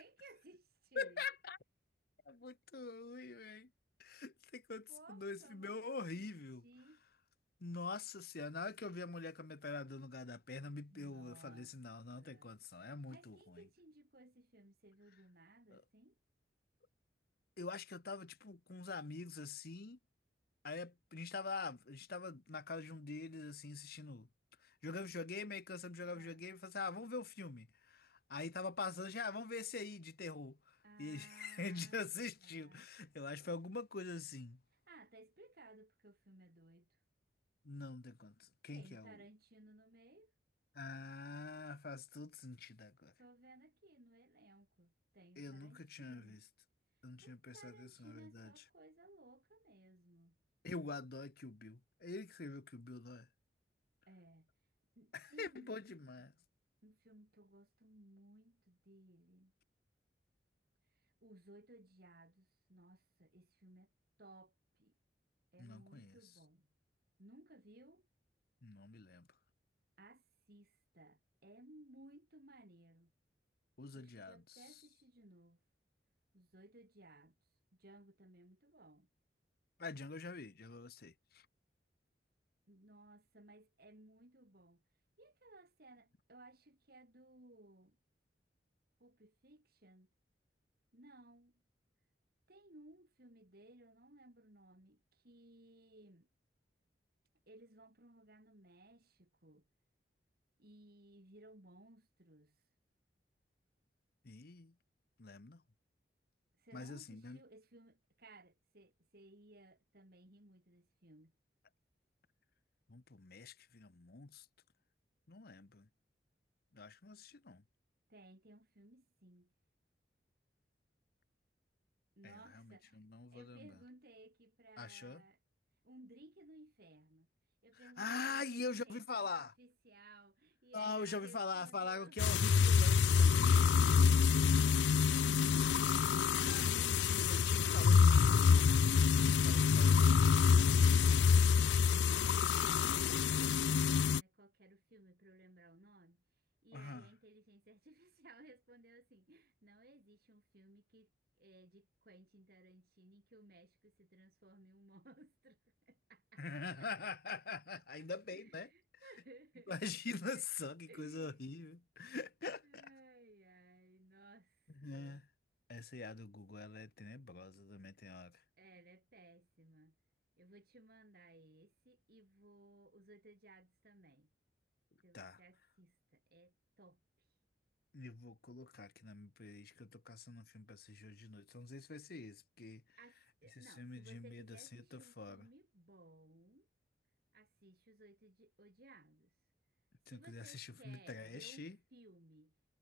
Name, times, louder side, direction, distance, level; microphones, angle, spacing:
voice 1, 0.0-1.2 4.9-6.3 6.6-7.0 10.9-11.8 12.2-12.6 13.1-16.2 26.0-26.5 30.8-32.0 32.4-32.9 34.7-36.9 38.7-40.3 43.2-46.4 47.2-50.4 54.1-54.5 55.0-56.5 56.8-59.5 61.2-63.9 64.2-64.9 65.5-66.7 67.2-68.1 70.0-70.2 70.5-73.1 73.9-75.6 76.3-77.4 77.7-79.1 82.7-84.8 85.2-88.0 89.0-90.1 90.9-91.6 92.5-96.3 97.5-99.7 100.6-102.6 106.6-111.4 118.1-119.5 122.2-123.0 123.3-125.4 125.8-127.3 127.6-132.2 133.7-135.9 139.7-139.9 140.1-142.3 142.6-146.2 146.6-151.1 151.4-156.6 157.5-157.8 158.3-160.5 160.9-161.4 162.6-164.6 164.9-165.2 168.6-170.0 170.4-174.3 175.0-177.0 183.0-186.7 187.3-189.3 190.1-192.5, right 2 dB, 60° right, 4.1 m, -61 dB
voice 2, 1.0-1.6 2.3-3.7 4.0-6.6 7.6-13.6 15.7-15.8 17.6-20.0 20.6-24.3 24.6-34.6 37.6-39.2 40.7-43.1 45.4-46.4 47.0-48.5 50.6-53.3 55.1-56.3 65.6-66.1 68.6-69.3 73.8-74.6 79.8-81.4 104.2-104.7 105.2-105.6 106.7-107.4 112.9-114.5 115.3-115.9 116.7-117.6 122.2-123.7 124.8-125.2 128.0-129.5 130.7-133.6 136.4-140.3 146.7-147.1 156.4-158.7 159.7-162.9 164.8-165.2 165.7-168.4 175.1-175.4 177.9-182.8 183.8-184.5 184.7-185.4 190.1-191.8, left 4 dB, 60° left, 1.0 m, -45 dB
sound 1, 132.2-144.2, left 6 dB, 90° left, 0.4 m, -27 dB
head